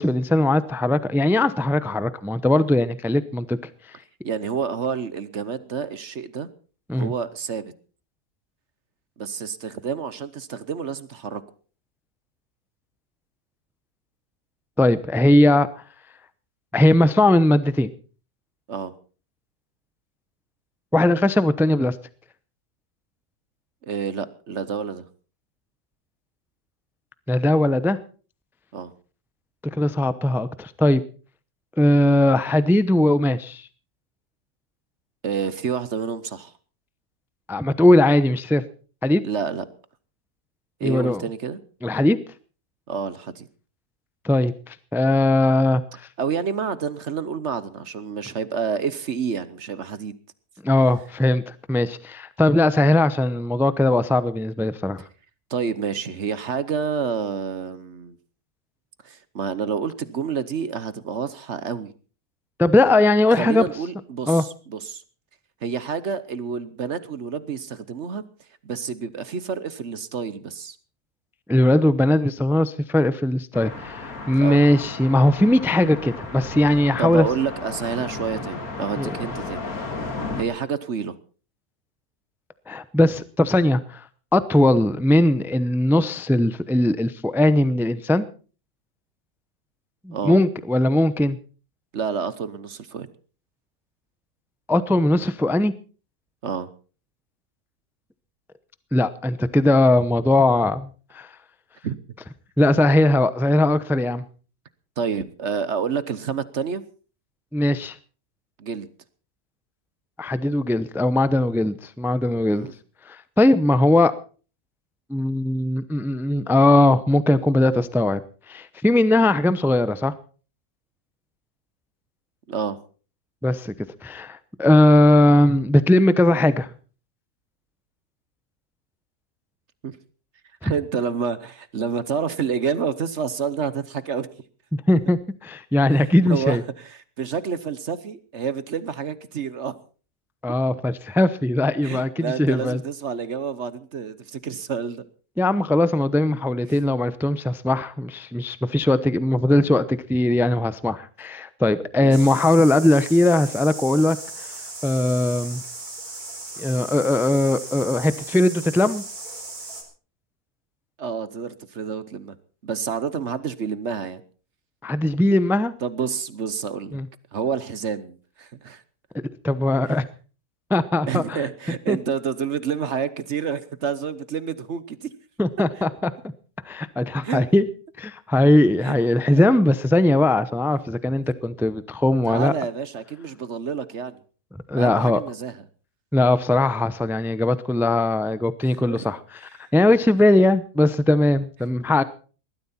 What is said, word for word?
الإنسان وعايز تحركها، يعني إيه عايز تحركها حركها؟ ما هو أنت برضو يعني خليك منطقي. يعني هو هو ال- الجماد ده، الشيء ده مم. هو ثابت، بس استخدامه عشان تستخدمه لازم تحركه. طيب هي هي مصنوعة من مادتين، اه. واحدة خشب والتانية بلاستيك. إيه، لا لا ده ولا ده. لا ده ولا ده. اه. انت كده صعبتها أكتر. طيب أه حديد وقماش. إيه، في واحدة منهم صح. آه، ما تقول عادي مش سر. حديد. لا لا. ايه، يبقى قول له تاني كده. الحديد. اه، الحديد. طيب اه او يعني معدن، خلينا نقول معدن عشان مش هيبقى اف اي، يعني مش هيبقى حديد. اه فهمتك ماشي. طيب لا سهلها عشان الموضوع كده بقى صعب بالنسبة لي بصراحة. طيب ماشي، هي حاجة آم، ما انا لو قلت الجملة دي هتبقى واضحة قوي. طب لا يعني قول حاجة خلينا بس. نقول، بص اه بص. هي حاجة الو- البنات والولاد بيستخدموها، بس بيبقى في فرق في الستايل بس. الولاد والبنات بيستخدموها بس في فرق في الستايل. اه. ماشي، ما هو في مية حاجة كده بس يعني طب هحاول أس... اقول لك اسهلها شوية تاني، او هديك هنت تاني. هي حاجة طويلة. بس طب ثانية، أطول من النص الف... ال- الفوقاني من الإنسان. اه. ممكن ولا ممكن؟ لا لا، اطول من النص الفوقاني. أطول من النص الفوقاني. اه. لا أنت كده موضوع. لا سهلها بقى، سهلها أكتر يا عم. طيب آه، اقول لك الخامة التانية. ماشي. جلد. حديد وجلد أو معدن وجلد، معدن وجلد. مم. طيب ما هو مم، مم، مم، اه ممكن اكون بدأت استوعب. في منها احجام صغيرة صح؟ اه. بس كده. آم، بتلم كذا حاجة. انت لما لما تعرف الإجابة وتسمع السؤال ده هتضحك قوي. يعني اكيد مش هو هي. بشكل فلسفي هي بتلم حاجات كتير، اه. اه فلسفي، لا يبقى اكيد لا، مش انت هي لازم بس. تسمع الإجابة وبعدين ت- تفتكر السؤال ده. يا عم خلاص انا قدامي محاولتين، لو معرفتهمش هسمعها، مش مش مفيش وقت، ما فاضلش وقت كتير يعني وهسمعها. طيب آه، المحاولة اللي قبل الأخيرة هسألك وأقول لك. آم، آه، آه، آه، آه، آه، هي بتتفرد وتتلم. اه، تقدر تفردها وتلمها، بس عادة محدش بيلمها يعني. محدش بيلمها. طب بص بص، هقول مم. لك هو الحزام. طب انت انت بتقول بتلم حاجات كتير، انا كنت عايز اقول بتلم دهون كتير. ده حقيقي. حقيقي حقيقي الحزام، بس ثانية بقى عشان أعرف إذا كان أنت كنت بتخم ولا تعالى يا لأ. باشا، اكيد مش بضللك يعني. لا اهم حاجة هو النزاهة. لا بصراحة حصل يعني إجابات كلها، جاوبتني كله صح. يعني ما جتش في بالي يعني، بس تمام تمام حقك.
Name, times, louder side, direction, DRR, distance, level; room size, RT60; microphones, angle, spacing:
voice 1, 0.0-3.6 6.9-7.1 14.8-15.7 16.7-17.9 20.9-22.0 27.3-28.0 29.7-31.0 31.8-33.7 37.5-38.6 39.0-39.2 40.8-41.2 41.8-42.2 44.2-46.1 50.6-51.4 51.7-55.0 62.6-63.6 64.3-64.4 71.5-77.3 79.0-79.1 82.7-84.0 84.3-88.2 90.0-91.4 94.7-95.7 98.9-101.3 102.6-104.2 107.5-108.0 110.2-112.7 113.1-114.1 115.1-118.2 118.5-120.1 123.4-123.7 124.0-126.7 130.6-130.7 134.7-136.6 140.4-142.8 145.4-154.5 154.8-155.6 156.6-159.0 164.8-165.7 166.9-167.1 169.4-170.1 170.7-171.4 171.9-172.0 175.4-176.1 176.6-177.7 178.0-182.5 184.7-185.2 186.1-192.0, left 1 dB, 5° right, 14 dB, 0.5 m, -19 dB
voice 2, 4.2-6.5 6.9-7.7 9.2-11.4 18.7-18.9 23.8-25.0 28.7-28.9 35.2-36.5 39.2-39.6 40.8-41.6 42.9-43.5 46.2-50.2 55.5-58.2 59.0-61.9 63.3-65.0 65.6-68.2 68.6-70.8 74.4-74.6 77.0-79.6 80.4-81.1 90.1-90.4 91.9-93.1 96.4-96.7 101.8-101.9 105.0-106.8 108.6-108.9 112.5-112.7 122.5-122.8 129.8-130.0 130.6-134.3 136.3-139.7 141.8-145.0 152.0-152.2 161.0-162.3 162.6-164.2 165.8-167.0 167.3-168.8 169.9-170.0 171.1-175.1 177.2-177.4 178.8-179.0 179.3-179.4 182.3-184.2 184.7-185.6 188.9-189.0 189.6-189.7, right 6 dB, 55° right, 15 dB, 1.2 m, -28 dB
sound 1, 73.5-80.5, left 3 dB, 70° left, 2.9 m, -34 dB
sound 2, 152.1-159.8, right 2 dB, 85° right, 4.9 m, -37 dB
20.5 x 13.5 x 4.3 m, 0.38 s
omnidirectional pair, 1.6 m